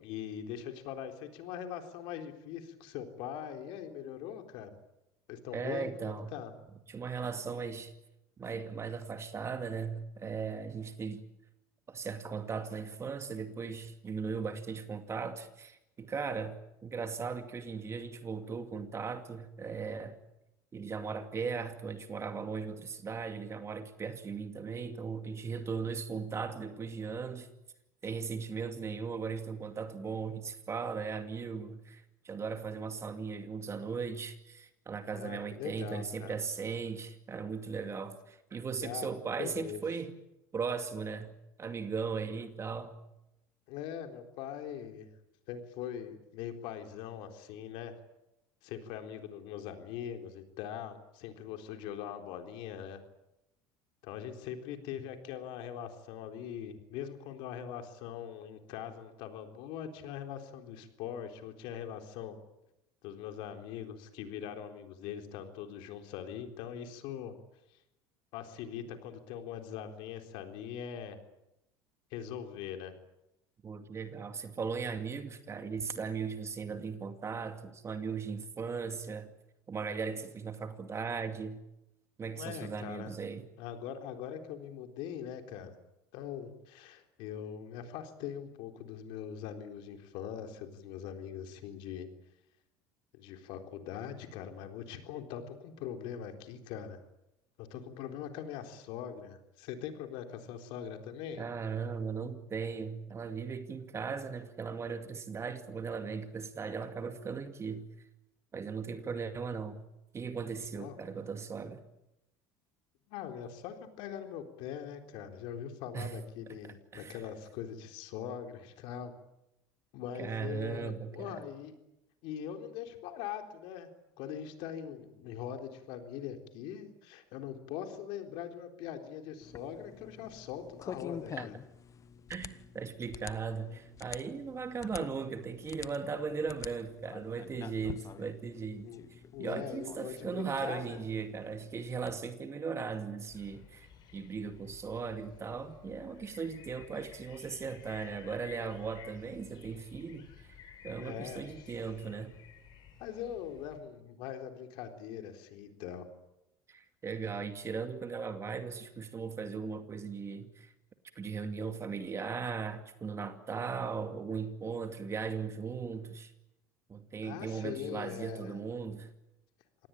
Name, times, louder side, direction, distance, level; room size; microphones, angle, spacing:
voice 1, 0.0-4.7 5.3-6.5 35.1-36.3 38.8-39.1 39.4-39.8 43.7-45.1 45.5-47.9 48.6-53.0 54.0-62.4 63.0-67.3 68.3-71.2 72.1-72.9 82.4-83.1 83.6-85.7 86.1-92.1 93.1-97.0 97.6-101.4 110.8-111.0 113.1-119.1 119.9-121.7 122.2-123.9 124.2-131.6 135.0-135.1 138.8-139.0 139.3-141.0 151.0-151.5 153.0-156.1 167.2-168.6, left 9 dB, 70° left, 3.9 m, -42 dB
voice 2, 5.5-6.3 6.9-7.9 8.4-11.3 11.9-20.2 20.7-27.5 28.0-40.1 40.5-43.0 73.6-79.3 79.7-81.6 82.2-83.4 101.4-107.8 108.5-109.8 110.1-111.8 115.9-116.2 116.6-117.2 120.2-121.4 131.4-131.5 132.3-150.6 150.8-152.4 156.7-160.7 161.2-166.3 166.9-169.1, right 5 dB, 30° right, 2.4 m, -38 dB
sound 1, 129.4-142.2, left 7 dB, 35° left, 1.1 m, -48 dB
sound 2, 143.3-153.8, left 7 dB, 55° left, 7.0 m, -54 dB
27.0 x 18.5 x 8.9 m
supercardioid pair, 95°, 9 cm